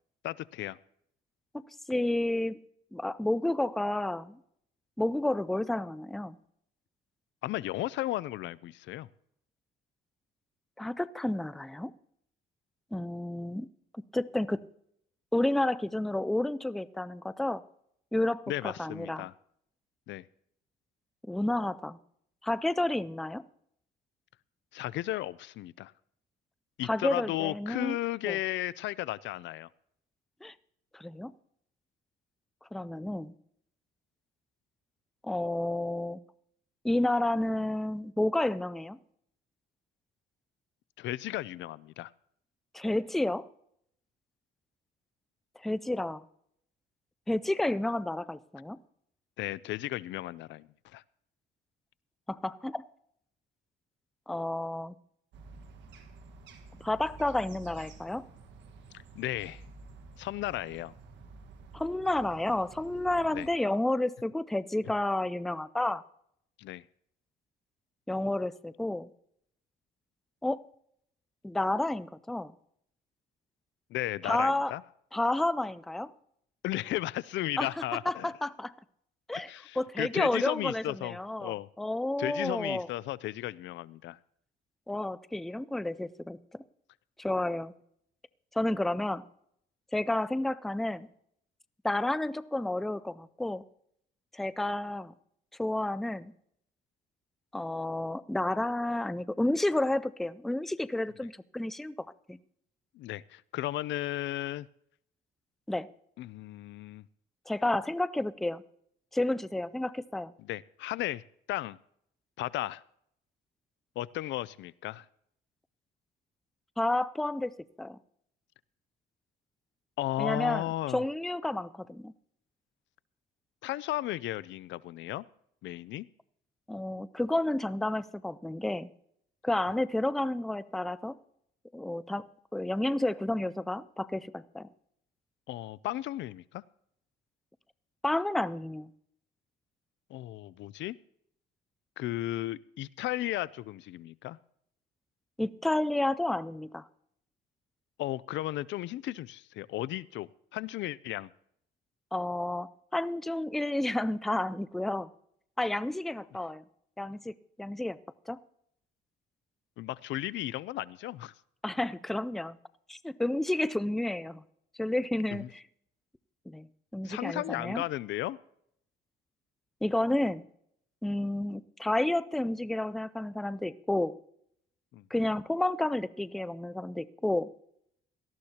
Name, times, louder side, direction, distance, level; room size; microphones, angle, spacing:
voice 1, 0.2-0.8 7.4-9.1 18.5-19.3 20.1-20.2 24.7-25.9 26.8-29.7 41.0-42.1 49.4-51.0 59.2-59.6 60.2-60.9 63.3-63.5 66.6-66.8 73.9-74.8 76.6-78.3 79.3-81.7 82.2-84.2 102.9-104.7 106.2-107.0 110.4-111.2 111.5-111.8 112.4-112.8 114.0-115.1 120.0-121.0 123.6-125.2 125.6-126.1 135.5-136.6 140.1-141.0 142.0-144.4 148.0-151.3 159.8-161.3 165.3-165.5 167.0-168.4 174.9-175.1, left 15 dB, 75° left, 0.4 m, -35 dB
voice 2, 1.9-2.6 2.9-4.4 5.0-6.4 10.8-11.9 12.9-13.7 14.1-14.7 15.3-17.6 18.1-19.3 21.2-22.0 22.4-23.4 26.8-28.0 28.3-28.4 30.4-30.5 30.9-31.3 32.7-33.3 35.2-36.2 36.8-39.0 42.7-43.5 45.6-46.2 47.3-48.8 52.3-52.8 54.3-54.9 56.8-58.2 61.7-66.0 68.1-69.1 70.4-70.6 71.4-72.5 74.2-74.7 75.1-76.1 77.6-77.7 78.1-78.7 79.3-79.5 79.8-82.9 84.9-86.4 87.2-87.7 88.5-89.2 89.9-91.1 91.8-93.6 94.3-95.1 95.6-96.3 97.5-102.4 105.7-105.9 107.5-108.6 109.1-110.3 116.8-117.5 117.8-118.0 120.2-122.1 126.7-128.9 129.4-131.2 131.7-134.7 138.0-138.9 145.4-146.8 152.1-155.1 155.6-156.6 157.0-158.0 158.3-158.4 161.6-162.6 162.9-164.4 164.8-165.6 166.5-166.7 166.9-167.8 169.8-170.4 171.0-174.2 175.1-177.5, left 1 dB, ahead, 0.4 m, -31 dB
sound 1, 55.3-63.5, right 3 dB, 70° right, 1.5 m, -51 dB
18.5 x 13.5 x 2.8 m
cardioid pair, 120°, 19 cm